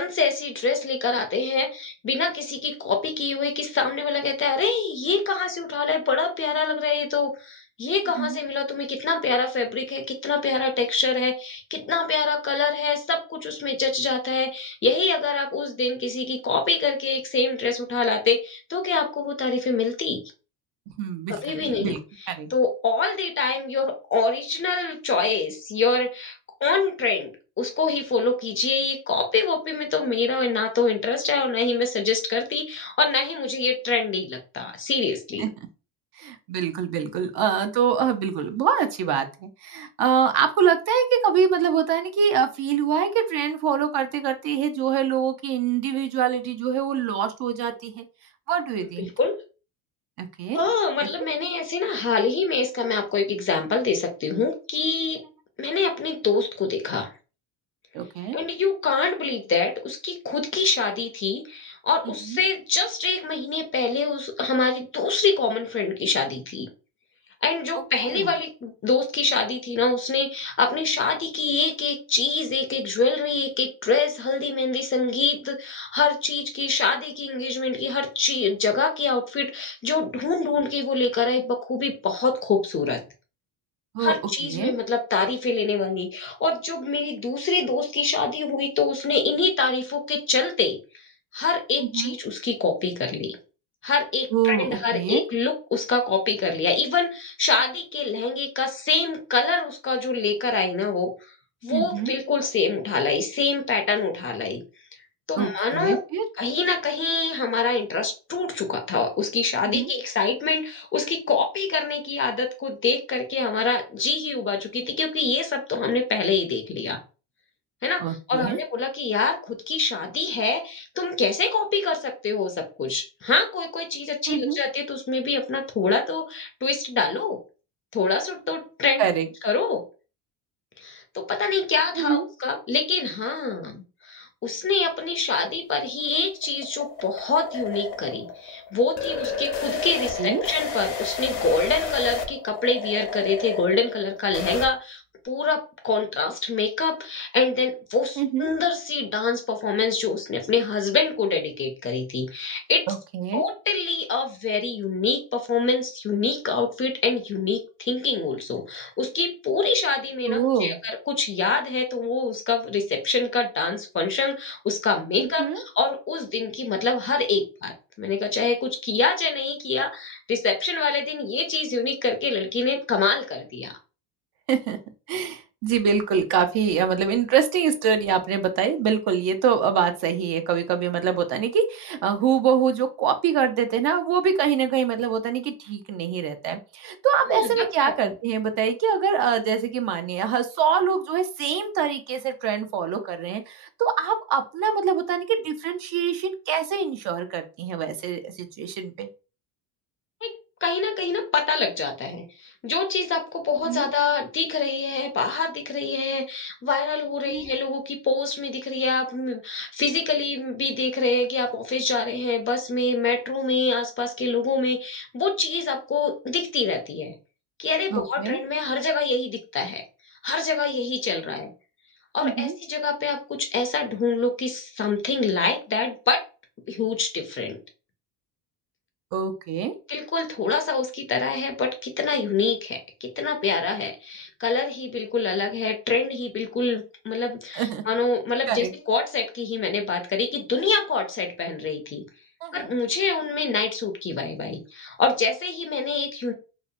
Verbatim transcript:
से ऐसी ड्रेस लेकर आते हैं बिना किसी की कॉपी किए हुए कि सामने वाला कहता है, अरे ये कहाँ से उठा लाए, बड़ा प्यारा लग रहा है ये तो, ये कहाँ हुँ, से मिला तुम्हें, कितना प्यारा फैब्रिक है, कितना प्यारा टेक्सचर है, कितना प्यारा कलर है, सब कुछ उसमें जच जाता है। यही अगर आप उस दिन किसी की कॉपी करके एक सेम ड्रेस उठा लाते तो क्या आपको वो तारीफें मिलती? हुँ, कभी बिल्कुल भी नहीं, नहीं। बिल्कुल, करेक्ट। तो all the time your original choice, your on trend उसको ही फॉलो कीजिए। ये कॉपी वॉपी में तो मेरा ना तो इंटरेस्ट है और ना ही मैं सजेस्ट करती और ना ही मुझे ये ट्रेंडी लगता सीरियसली। बिल्कुल, बिल्कुल। अ, तो अ, बिल्कुल, बहुत अच्छी बात है। अ, आपको लगता है कि कभी मतलब होता है ना कि अ, फ़ील हुआ है कि ट्रेंड फ़ॉलो करते-करते ही जो है लोगों की इंडिविडुअलिटी जो है वो लॉस्ट हो जाती है? What do you think? बिल्कुल। ओके, हाँ, मतलब कैसे? मैंने ऐसे ना हाल ही में इसका मैं आपको एक एग्जांपल दे सकती हूँ कि मैंने अपने दोस्त को देखा okay. And you can't believe that उसकी खुद की शादी थी और हुँ, हुँ। उससे जस्ट एक महीने पहले उस हमारी दूसरी कॉमन फ्रेंड की शादी थी। एंड जो ओके। पहली वाली दोस्त की शादी थी ना, उसने अपनी शादी की एक एक चीज, एक एक ज्वेलरी, एक एक ड्रेस, हल्दी मेहंदी संगीत, हर चीज की, शादी की, एंगेजमेंट की, हर चीज जगह की आउटफिट जो ढूंढ ढूंढ के वो लेकर आई बखूबी, बहुत खूबसूरत, ओह! हर चीज ओके। में मतलब तारीफें लेने वाली। और जब मेरी दूसरी दोस्त की शादी हुई तो उसने इन्हीं तारीफों के चलते हर एक हुँ, हुँ। चीज उसकी कॉपी कर ली। हर एक ओह! ट्रेंड, हर ओके। एक लुक उसका कॉपी कर लिया। इवन शादी के लहंगे का सेम कलर उसका जो लेकर आई ना वो, हुँ, वो हुँ। बिल्कुल सेम उठा लाई, सेम पैटर्न उठा लाई। तो मानो ओके, फिर? कहीं न कहीं हमारा इंटरेस्ट टूट चुका था। उसकी हुँ, शादी हुँ। की एक्साइटमेंट, उसकी कॉपी करने की आदत को देख कर के हमारा जी ही उबा चुकी थी, क्योंकि ये सब तो हमने पहले ही देख लिया। है ना? और ओके। हमने बोला कि यार खुद की शादी है, तुम कैसे कॉपी कर सकते हो सब कुछ? हाँ, कोई-कोई चीज़ अच्छी हुँ, लग हुँ। जाती है तो उसमें भी अपना थोड़ा तो ट्विस्ट डालो, थोड़ा-सा तो ट्रेंड करेक्ट। करो। तो पता नहीं क्या हुँ, था हुँ। उसका, लेकिन हाँ, उसने अपनी शादी पर ही एक चीज़ जो बहुत यूनिक करी, वो थी उसके खुद के ओके। रिसेप्शन पर उसने गोल्डन कलर के कपड़े वियर करे थे, गोल्डन कलर का लहंगा, पूरा कॉन्ट्रास्ट मेकअप एंड देन वो हुँ, हुँ। सुंदर सी डांस परफॉर्मेंस जो उसने अपने हस्बैंड को डेडिकेट करी थी। It's okay. Totally a very unique performance, unique outfit and unique thinking also. उसकी पूरी शादी में ना ओह! मुझे अगर कुछ याद है तो वो उसका रिसेप्शन का डांस फंक्शन, उसका हुँ, मेकअप हुँ। और उस दिन की मतलब हर एक बात। मैंने कहा चाहे कुछ किया चाहे नहीं किया, रिसेप्शन वाले दिन ये चीज़ यूनिक करके लड़की ने कमाल कर दिया। जी, बिल्कुल, काफ़ी अ, मतलब इंटरेस्टिंग स्टोरी आपने बताई। बिल्कुल, ये तो अ, बात सही है। कभी-कभी मतलब होता है ना कि अ, हूबहू जो कॉपी कर देते हैं ना, वो भी कहीं न कहीं मतलब होता है ना कि ठीक नहीं रहता है। तो आप हाँ, ऐसे में क्या दैट्स करते हैं बताइए कि अगर अ, जैसे कि मानिए ह सौ लोग जो है सेम तरीके से ट्रेंड फ़ॉलो कर रहे हैं, तो आप अपना मतलब होता है ना कि डिफरेंशिएशन कैसे इंश्योर करती हैं वैसे सिचुएशन पे? एक कहीं न कहीं ना पता लग जाता है। जो चीज़ आपको बहुत हुँ, ज़्यादा दिख रही है, बाहर दिख रही है, वायरल हो रही हुँ, है, लोगों की पोस्ट में दिख रही है, आप म फिज़िकली भी देख रहे हैं कि आप ऑफ़िस जा रहे हैं, बस में, मेट्रो में, आस-पास के लोगों में, वो चीज़ आपको दिखती रहती है कि अरे बहुत ओके। ट्रेंड में है, हर जगह यही दिखता है, हर जगह यही चल रहा है। और हुँ, हुँ, ऐसी जगह पे आप कुछ ऐसा ढूँढ लो कि something like that but huge different. Okay. बिल्कुल थोड़ा-सा उसकी तरह है बट कितना यूनिक है, कितना प्यारा है। कलर ही बिल्कुल अलग है, ट्रेंड ही बिल्कुल मतलब मानो मतलब जैसे करेक्ट। कॉर्ड सेट की ही मैंने बात करी कि दुनिया कॉर्ड सेट पहन रही थी, हुँ, पर हुँ। मुझे उनमें नाइट सूट की वाइब आई। और जैसे ही मैंने एक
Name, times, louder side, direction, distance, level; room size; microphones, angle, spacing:
voice 1, 0.0-20.2 21.3-26.4 26.6-27.3 27.6-35.4 49.0-49.4 50.5-55.2 55.6-57.1 58.3-66.7 67.4-83.0 84.0-90.8 91.3-93.4 93.8-101.1 101.6-104.6 105.3-106.0 106.4-117.0 117.8-127.4 127.9-129.0 129.4-129.8 130.8-152.9 153.3-165.5 165.8-173.7 187.3-187.9 200.2-217.1 217.6-219.8 220.2-221.5 222.1-226.2 226.7-227.6 229.9-242.1 242.5-246.3, left 4 dB, 30° left, 0.4 m, -25 dB
voice 2, 21.0-22.0 22.3-22.5 35.4-35.5 36.2-48.0 48.5-49.1 50.2-50.6 51.0-51.1 57.9-58.4 62.3-62.4 68.1-68.3 83.9-84.1 84.4-84.7 91.8-92.1 94.3-95.3 101.7-102.1 105.4-106.2 109.7-109.9 118.0-118.6 124.3-124.6 129.0-129.3 132.0-132.2 140.2-140.4 148.2-148.5 152.9-153.4 160.3-160.8 165.2-165.6 174.5-174.8 175.1-199.1 203.6-203.9 207.3-207.5 217.9-218.4 222.2-222.5 229.1-229.7 237.5-237.8 238.5-238.7 242.4-242.7, right 8 dB, 60° right, 0.6 m, -24 dB
sound 1, 135.7-144.7, left 5 dB, 65° left, 0.7 m, -32 dB
2.8 x 2.0 x 2.4 m
cardioid pair, 110°, 45 cm